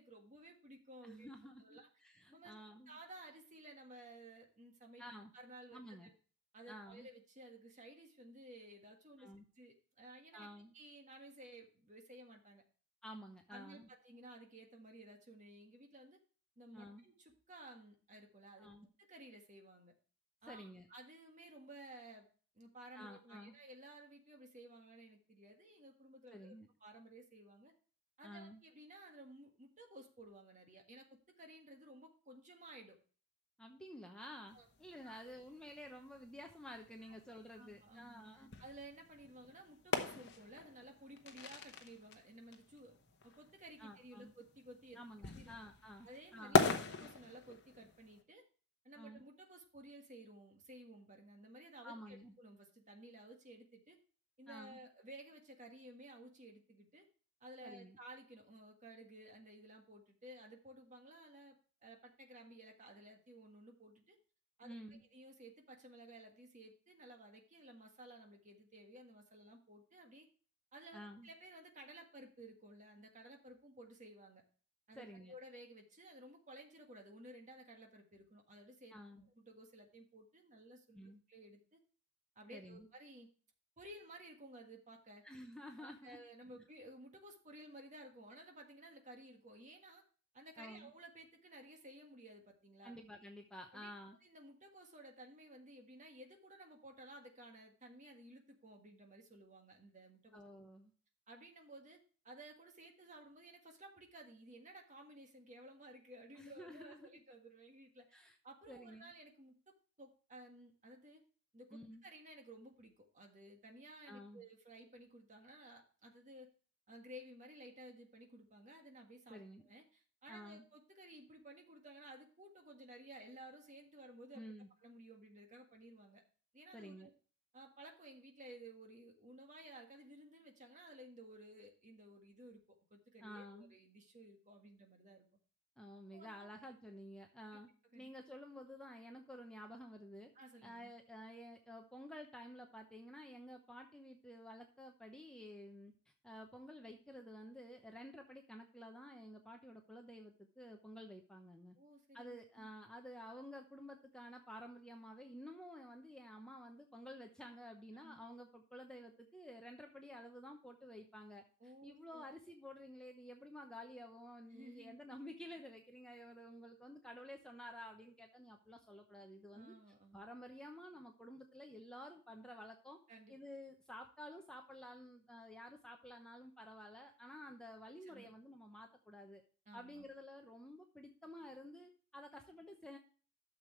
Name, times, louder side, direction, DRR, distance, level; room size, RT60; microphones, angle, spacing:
voice 1, 0.0-1.3 1.6-1.9 2.3-2.5 2.9-5.0 5.3-6.1 6.5-9.3 9.5-10.5 10.7-12.6 13.5-16.2 16.6-18.7 19.0-19.9 20.4-22.3 22.5-26.5 26.8-27.7 28.2-31.1 31.4-33.0 34.2-34.6 35.0-35.4 37.1-43.0 43.2-45.0 45.3-45.5 46.0-48.4 48.8-54.0 54.4-57.0 57.4-64.1 64.6-70.3 70.7-74.4 74.9-79.0 79.4-81.0 81.3-81.8 82.3-83.3 83.8-85.2 85.8-90.0 90.3-92.9 93.7-93.9 94.2-100.4 101.3-102.0 102.2-109.6 110.0-111.2 111.5-116.5 116.9-124.5 124.8-126.2 126.5-127.1 127.5-135.3 136.1-136.5 137.9-138.1 140.3-140.9 151.7-152.7 157.9-158.1 161.6-162.2 164.5-165.0 169.5-170.2 173.1-173.3 178.1-178.3 179.7-180.0, right 1 dB, 35° right, 3 dB, 1.7 m, -56 dB
voice 2, 1.0-3.0 5.0-5.3 5.7-6.1 6.7-7.1 9.2-9.4 10.3-10.7 13.0-13.9 16.7-17.0 18.6-18.9 20.5-20.9 22.9-23.5 26.3-26.7 28.2-28.6 33.6-38.5 43.8-44.3 45.0-46.6 49.0-49.3 51.8-52.3 54.5-54.8 57.6-58.0 64.6-65.0 70.9-71.3 75.0-75.3 78.9-79.3 80.9-81.2 82.5-82.9 85.2-86.2 90.6-90.9 92.8-94.2 100.3-100.9 106.4-107.2 108.1-108.4 108.7-109.1 111.7-112.0 114.1-114.4 119.3-119.7 120.3-120.6 124.3-124.7 126.7-127.1 133.2-133.7 135.8-137.7 137.9-140.3 140.6-145.9 146.2-151.8 152.1-169.7 170.1-173.0 173.3-179.4 179.7-183.0, equal, 5° left, 2 dB, 0.8 m, -52 dB
sound 1, 34.5-48.2, left 3 dB, 50° left, 1.0 m, -41 dB
12.5 x 6.7 x 3.1 m, 0.39 s
head